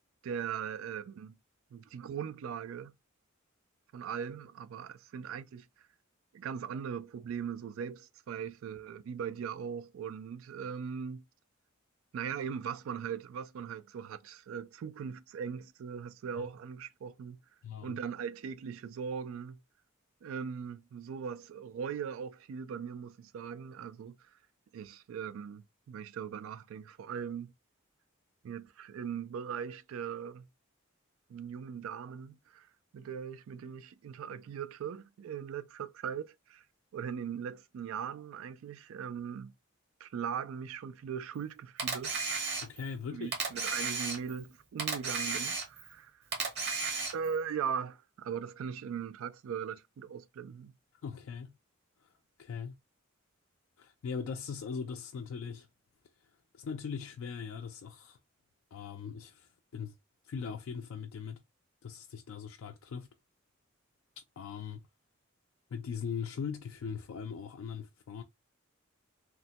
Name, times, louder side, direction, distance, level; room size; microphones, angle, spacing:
voice 1, 0.2-1.4 1.7-2.9 3.9-5.7 6.3-11.2 12.1-17.4 17.8-19.6 20.2-24.2 24.7-27.5 28.4-30.5 31.3-32.7 32.9-36.6 36.9-39.5 40.0-42.1 43.1-46.2 47.1-50.7, right 7 dB, 75° right, 0.3 m, -39 dB
voice 2, 17.6-18.0 42.6-43.3 51.0-51.5 52.0-52.1 52.4-52.7 53.8-55.7 56.5-58.2 58.7-59.9 60.2-61.4 61.8-63.1 64.4-64.8 65.7-68.2, left 6 dB, 70° left, 0.3 m, -40 dB
Camera, 41.8-42.9 43.3-44.5 44.8-45.9 46.3-47.4, right 4 dB, 55° right, 0.9 m, -34 dB
3.1 x 2.1 x 2.7 m
head